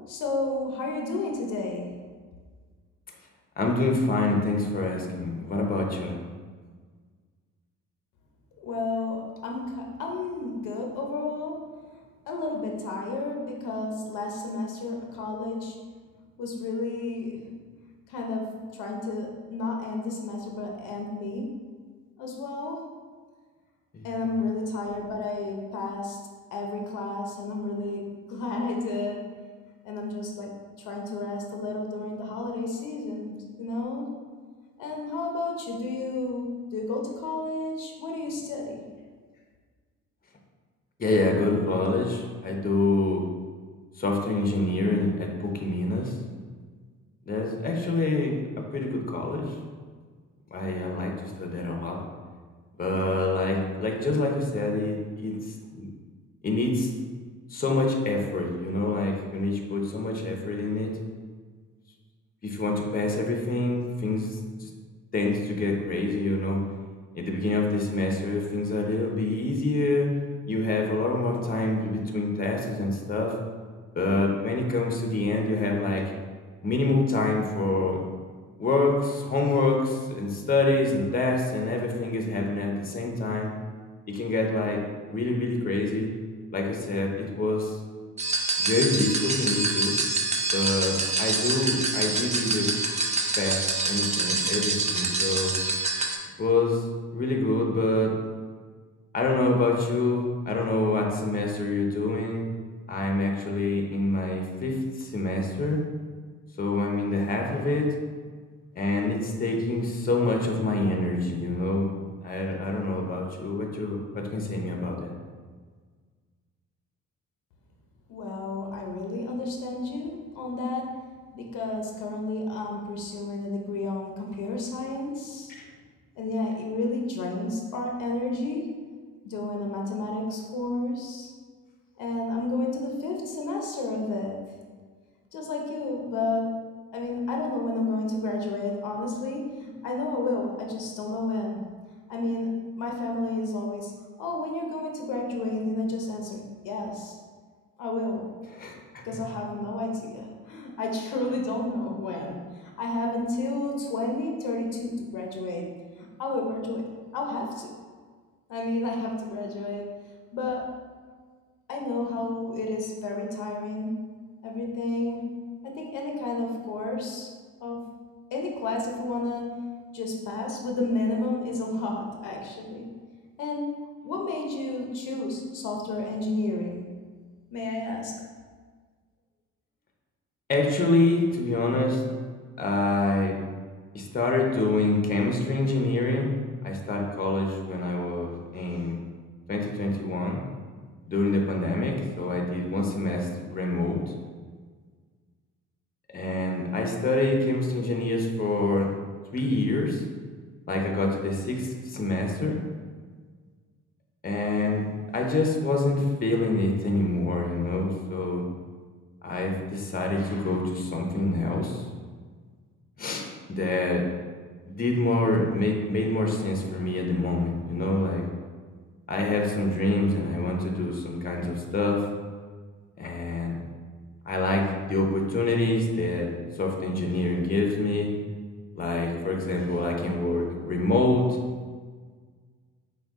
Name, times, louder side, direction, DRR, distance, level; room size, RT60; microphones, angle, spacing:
voice 1, 0.0-2.0 8.6-11.6 12.3-15.8 16.4-17.5 18.1-21.5 22.2-22.9 24.0-26.2 26.5-29.2 29.8-30.5 30.8-34.2 34.8-38.8 118.1-121.0 121.3-125.5 126.2-128.8 129.2-131.3 132.0-134.4 135.3-136.5 136.9-141.6 142.1-143.9 144.2-147.2 147.8-148.3 149.0-155.7 156.0-157.7 158.5-159.9 160.3-160.7 161.7-163.9 164.4-167.3 167.6-167.8 168.3-169.5 169.9-172.9 173.4-176.9 177.5-178.1, left 2 dB, 85° left, 1 dB, 0.8 m, -31 dB
voice 2, 3.6-6.2 23.9-24.1 41.0-43.3 44.0-46.1 47.3-48.4 48.7-49.5 50.5-52.0 52.8-55.9 56.4-56.9 57.5-61.0 62.4-64.7 65.1-66.6 67.1-70.1 70.5-73.4 74.0-76.0 76.6-78.1 78.6-83.5 84.1-84.8 85.1-86.1 86.5-87.8 88.6-89.9 90.5-92.7 93.4-95.5 96.4-96.9 97.1-98.2 99.1-102.4 102.9-105.8 106.6-107.9 108.8-111.9 112.2-115.1 125.6-125.7 148.6-149.0 180.5-182.0 182.6-183.4 183.9-186.3 186.6-189.0 189.5-190.4 191.0-194.0 196.1-198.9 199.3-200.0 200.7-202.6 204.2-204.9 205.1-208.5 209.2-211.9 213.0-214.1 214.7-218.2 219.1-222.1 223.0-223.6 224.3-226.3 226.5-228.1 228.7-231.4, left 2 dB, 30° left, 2 dB, 0.8 m, -26 dB
sound 1, 88.2-96.2, right 3 dB, 25° right, 0.6 m, -26 dB
6.1 x 2.3 x 3.6 m, 1.5 s
cardioid pair, 90°, 30 cm